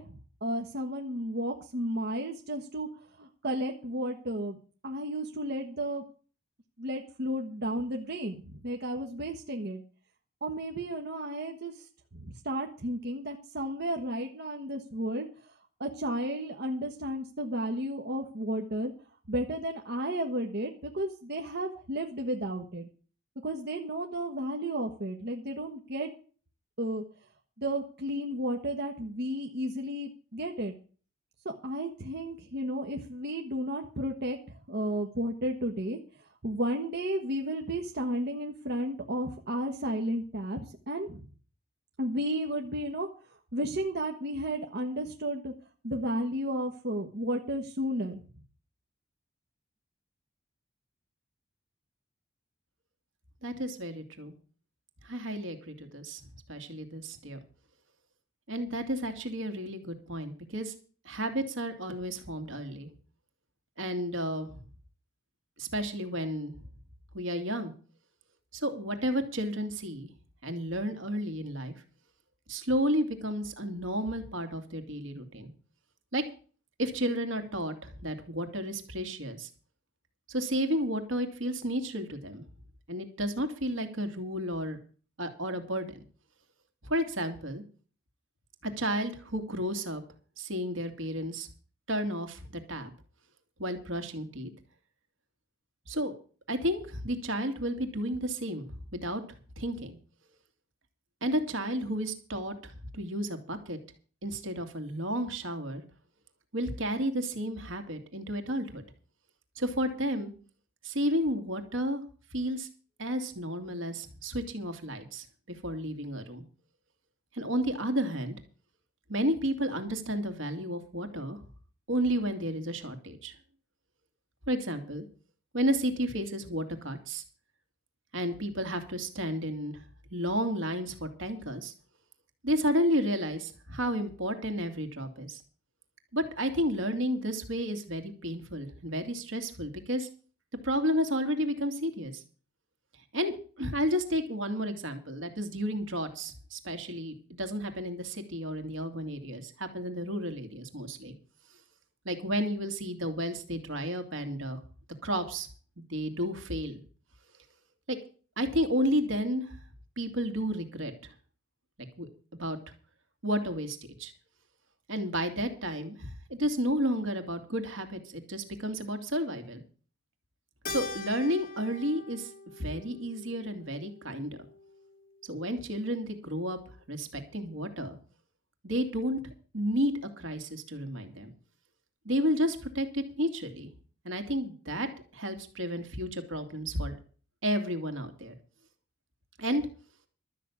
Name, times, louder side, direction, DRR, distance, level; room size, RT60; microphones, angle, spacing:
voice 1, 0.0-2.9 3.2-4.6 4.8-6.0 6.8-9.8 10.4-11.7 12.1-15.3 15.8-18.9 19.3-22.9 23.4-26.1 26.8-27.0 27.6-30.7 31.4-34.4 34.7-36.0 36.4-41.2 42.0-43.1 43.5-45.5 45.8-48.2, right 1 dB, 55° right, 3 dB, 1.3 m, -33 dB
voice 2, 53.4-54.3 55.0-56.2 56.5-57.4 58.5-60.7 61.0-62.9 63.8-64.5 65.6-66.5 67.1-67.7 68.5-70.1 70.4-71.7 72.5-75.5 76.1-76.2 76.8-79.5 80.3-82.4 82.9-84.8 85.2-86.0 86.8-87.6 88.6-90.0 90.4-91.5 91.9-92.9 93.6-94.5 95.9-96.1 96.5-99.2 99.6-100.0 101.2-103.8 104.2-105.8 106.5-108.8 109.6-110.3 110.8-112.0 112.3-112.7 113.0-116.4 117.3-118.3 119.1-121.4 121.9-123.3 124.5-125.0 125.5-127.2 128.1-129.8 130.1-131.7 132.4-135.4 136.1-140.1 140.6-142.2 143.1-151.1 152.0-154.6 155.0-155.5 155.8-156.8 157.9-158.0 158.4-159.6 160.0-160.9 161.8-162.1 162.4-162.6 163.2-164.1 164.9-169.6 170.7-172.3 172.6-174.4 175.3-176.6 176.9-178.0 178.6-179.2 179.5-181.3 182.0-183.7 184.0-187.0 187.4-188.3 189.4-189.6, equal, 85° right, 6 dB, 2.5 m, -32 dB
Keyboard (musical), 170.7-175.2, left 4 dB, 50° left, 2.3 m, -43 dB
12.5 x 6.6 x 8.5 m, 0.39 s
head